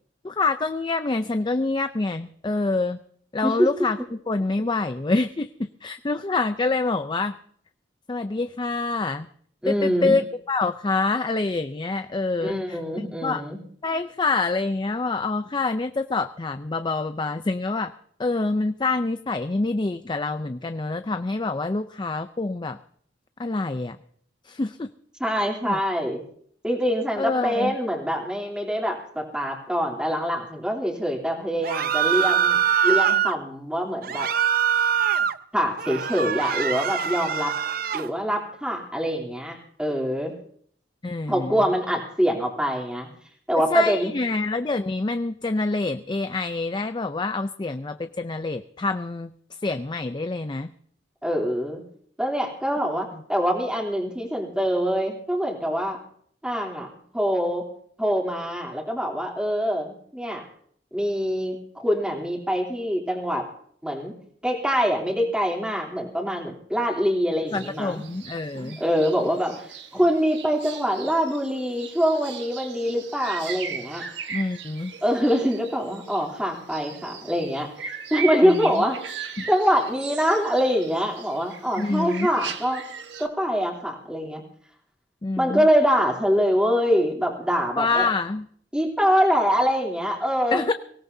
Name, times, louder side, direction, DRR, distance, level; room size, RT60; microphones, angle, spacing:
voice 1, 0.2-3.0 3.3-7.4 8.1-9.3 9.7-13.4 13.8-17.9 18.2-22.8 23.4-24.0 24.4-24.9 25.6-25.8 27.2-27.7 41.0-41.5 43.6-49.3 49.6-50.7 67.5-68.8 74.3-74.9 78.4-78.8 79.4-79.5 81.8-82.3 85.2-85.7 87.8-88.5 90.5-90.7, left 3 dB, 25° left, 9 dB, 0.5 m, -26 dB
voice 2, 9.6-10.2 12.4-13.6 25.2-26.2 26.6-34.3 35.5-37.5 37.9-40.3 41.3-43.1 43.5-44.1 51.2-51.8 52.2-56.0 56.4-56.9 57.1-57.6 58.0-60.4 60.9-63.4 63.8-64.1 64.4-68.0 68.5-74.0 75.0-79.0 79.5-82.8 83.2-84.4 85.4-88.1 88.7-90.7, equal, 5° right, 0 dB, 3.1 m, -24 dB
sound 1, 31.6-33.3 34.0-35.4 35.8-38.1, right 8 dB, 55° right, 0.6 m, -23 dB
sound 2, 67.5-83.3, right 6 dB, 75° right, 1.4 m, -38 dB
24.0 x 17.5 x 2.7 m, 0.62 s
head